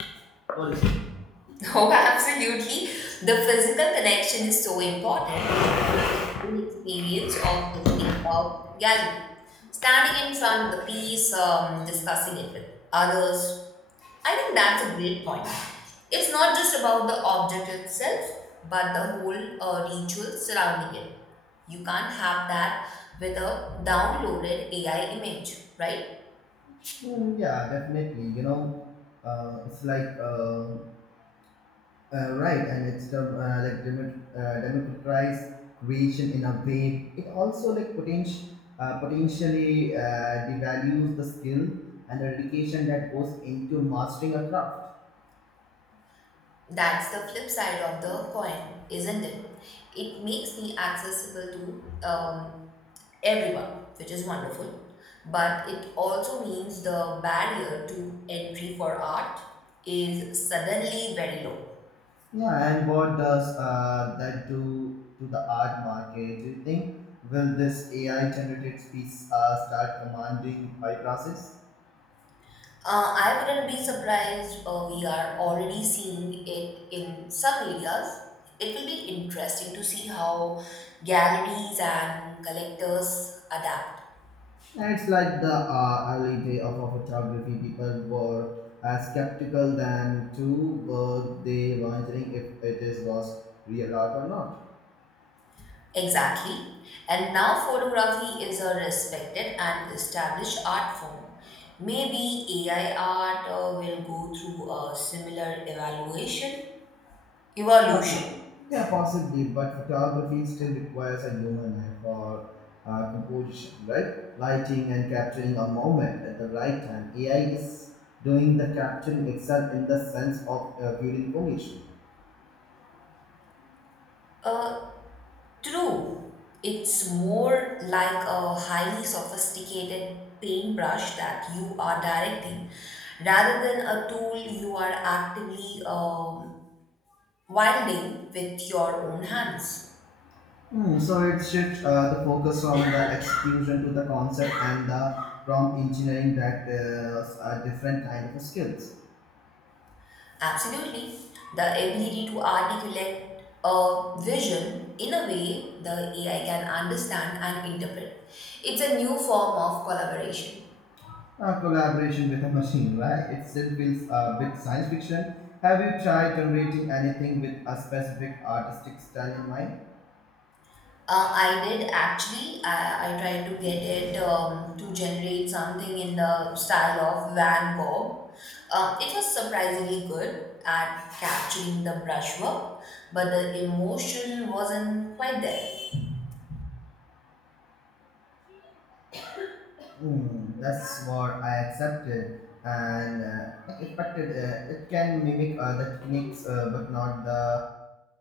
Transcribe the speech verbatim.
What is it? Oh, absolutely. The physical connection is so important. The experience of looking out gallery, standing in front of the piece, um, discussing it with others. I think that's a great point. It's not just about the object itself, but the whole uh, ritual surrounding it. You can't have that with a downloaded A I image, right? Mm, yeah, definitely. You know, uh, it's like uh, uh, right, and it's the uh, like demo- uh, democratized creation in a way. It also like potential uh, potentially uh, devalues the skill and the dedication that goes into mastering a craft. That's the flip side of the coin, isn't it? It makes me accessible to um, everyone, which is wonderful. But it also means the barrier to entry for art is suddenly very low. Yeah, and what does uh, that do to the art market? Do you think will this A I generated piece uh, start commanding high prices? Uh, I wouldn't be surprised. Uh, we are already seeing it in some areas. It will be interesting to see how galleries and collectors adapt. And it's like the uh, early day of our photography. People were as skeptical than too were they wondering if it is was real art or not. Exactly. And now photography is a respected and established art form. Maybe A I art uh, will go through a similar evaluation, evolution. Yeah, possibly, but photography still requires a human eye for uh, composition, right? Lighting and capturing a moment at the right time. A I is doing the capturing itself in the sense of uh, viewing information. Uh, True, it's more like a highly sophisticated paintbrush that you are directing rather than a tool you are actively um, wielding with your own hands. Hmm, so it shifts uh, the focus from the execution to the concept and the prompt engineering that uh, are different kind of skills. Absolutely. The ability to articulate a vision in a way the A I can understand and interpret. It's a new form of collaboration. Uh, collaboration with a machine, right? It still feels a bit science fiction. Have you tried generating anything with a specific artistic style in mind? Uh, I did actually. I, I tried to get it um, to generate something in the style of Van Gogh. Um, it was surprisingly good at capturing the brushwork, but the emotion wasn't quite there. Hmm, that's what I accepted and uh, expected. Uh, it can mimic uh, the techniques, uh, but not the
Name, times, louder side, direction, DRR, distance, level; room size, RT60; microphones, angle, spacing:
voice 1, 0.6-0.9 5.3-6.3 6.9-8.2 14.5-14.7 27.0-28.7 29.2-30.8 32.1-34.1 34.3-35.4 35.8-37.0 37.3-38.4 38.8-41.7 42.1-44.7 62.3-64.9 65.2-66.8 67.3-69.0 69.3-71.3 84.7-88.4 88.8-93.3 93.7-94.5 107.8-108.2 108.7-112.4 112.9-114.1 114.4-117.6 118.2-121.7 140.7-148.7 161.0-165.2 165.6-168.6 169.1-169.7 189.1-189.5 190.0-192.2 192.6-193.5 193.8-197.6, left 5 dB, 80° left, 2 dB, 0.3 m, -27 dB
voice 2, 1.6-5.5 6.0-8.4 8.8-9.2 9.8-12.6 12.9-13.5 14.0-15.8 16.1-18.3 18.6-21.1 21.7-26.0 26.8-26.9 46.7-52.6 53.2-59.3 59.9-61.6 72.5-78.1 78.6-83.2 83.5-83.9 95.9-106.6 107.6-108.2 108.7-108.9 124.4-124.8 125.6-126.2 126.6-130.2 130.4-136.5 137.5-139.8 150.1-153.3 153.6-160.6 171.1-178.1 178.4-186.2 186.5-186.6, left 3 dB, 50° left, 1 dB, 1.1 m, -27 dB
6.3 x 3.1 x 2.6 m, 0.93 s
supercardioid pair, 65°, 0 cm